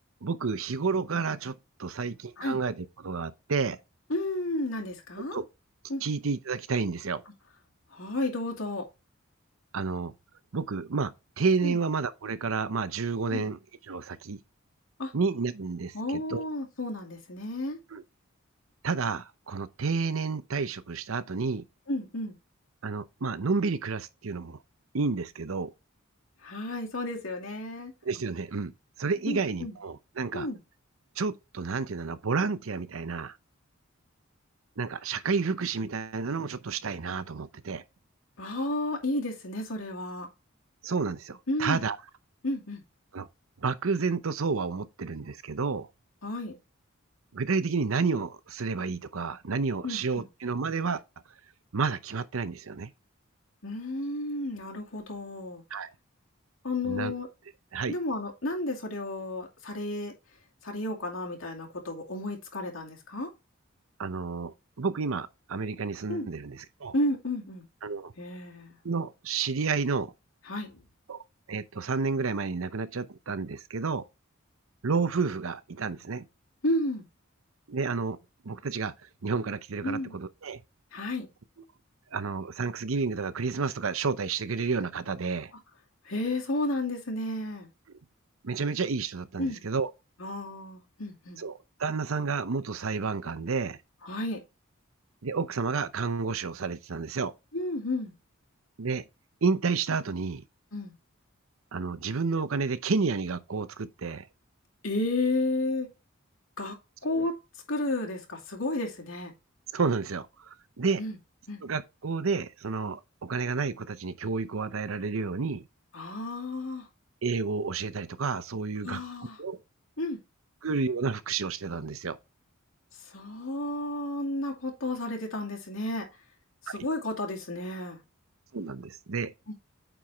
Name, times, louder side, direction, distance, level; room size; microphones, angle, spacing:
voice 1, 0.2-3.8 5.3-5.5 6.0-7.2 9.7-10.1 10.5-13.6 13.9-14.4 15.1-16.4 17.9-18.0 18.8-21.6 22.8-24.6 24.9-25.7 28.0-28.7 29.0-30.5 31.2-33.4 34.8-37.8 40.8-42.0 43.1-43.3 43.6-45.9 47.3-51.0 51.7-52.9 55.7-55.9 56.8-57.1 57.7-58.0 64.0-66.9 67.8-68.1 68.8-70.1 71.1-71.2 71.5-74.1 74.8-76.2 77.7-78.2 78.4-78.9 79.2-80.6 82.1-85.5 88.4-89.9 91.4-93.8 95.2-97.3 98.8-99.0 99.4-100.4 101.7-104.3 107.1-107.3 109.7-111.0 111.6-115.6 117.2-119.0 119.4-119.6 120.6-122.2 126.8-126.9 128.5-129.3, right 4 dB, 85° right, 0.7 m, -30 dB
voice 2, 4.1-5.4 5.9-6.0 7.9-8.9 11.6-11.8 13.3-13.5 15.0-15.1 15.9-17.8 21.9-22.3 26.4-27.9 29.3-29.7 30.3-30.6 38.4-40.3 41.5-41.8 42.4-42.8 46.2-46.6 49.8-50.2 53.6-55.6 56.6-57.3 57.9-60.1 60.6-63.3 66.1-66.3 66.9-67.7 68.2-68.8 70.5-70.8 76.6-77.0 79.8-80.1 80.9-81.3 86.1-87.7 89.4-89.6 90.2-91.4 94.0-94.4 97.5-98.1 100.7-100.9 104.8-105.9 106.6-106.8 107.0-107.4 107.7-109.3 111.0-111.2 111.5-111.6 115.9-116.9 118.8-119.4 120.0-120.2 123.1-126.1 126.6-128.0 129.5-129.6, left 1 dB, 75° left, 2.4 m, -32 dB
8.9 x 4.6 x 3.5 m
head